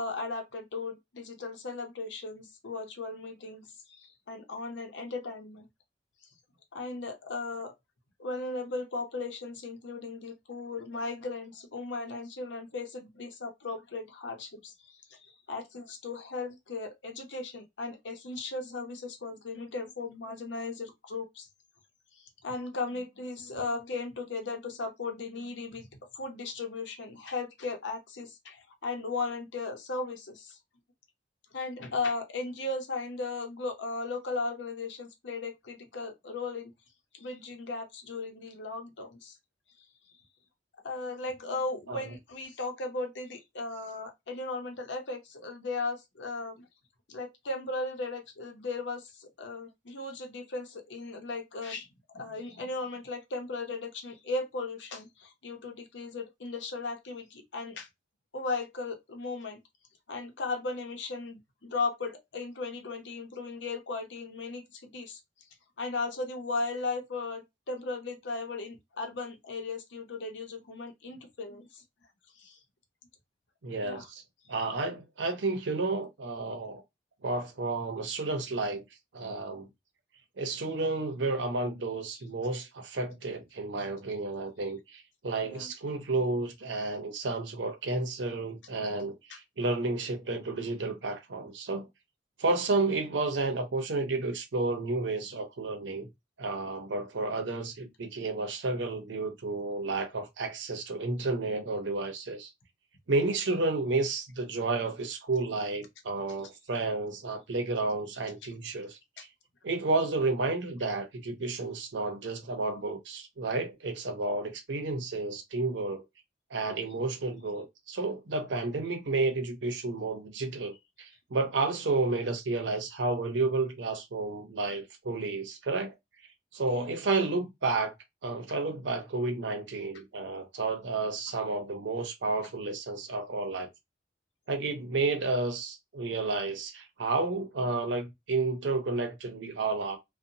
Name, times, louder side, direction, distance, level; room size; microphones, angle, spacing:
voice 1, 0.0-5.7 6.7-7.7 8.2-21.5 22.2-25.9 26.1-30.6 31.5-36.7 37.1-39.4 40.8-46.7 47.1-51.9 52.1-57.9 58.3-59.6 60.1-65.2 65.8-71.8 72.3-72.6 73.8-74.1 85.4-85.7 89.3-89.4 109.2-109.3 126.7-126.9, left 3 dB, 80° left, 0.7 m, -36 dB
voice 2, 73.6-74.2 74.5-76.8 77.2-78.8 79.1-79.7 80.4-91.9 92.4-96.1 96.4-102.5 103.1-109.3 109.6-116.0 116.5-125.9 126.5-127.9 128.2-133.7 134.5-140.0, right 3 dB, 90° right, 0.7 m, -31 dB
2.6 x 2.2 x 2.7 m
head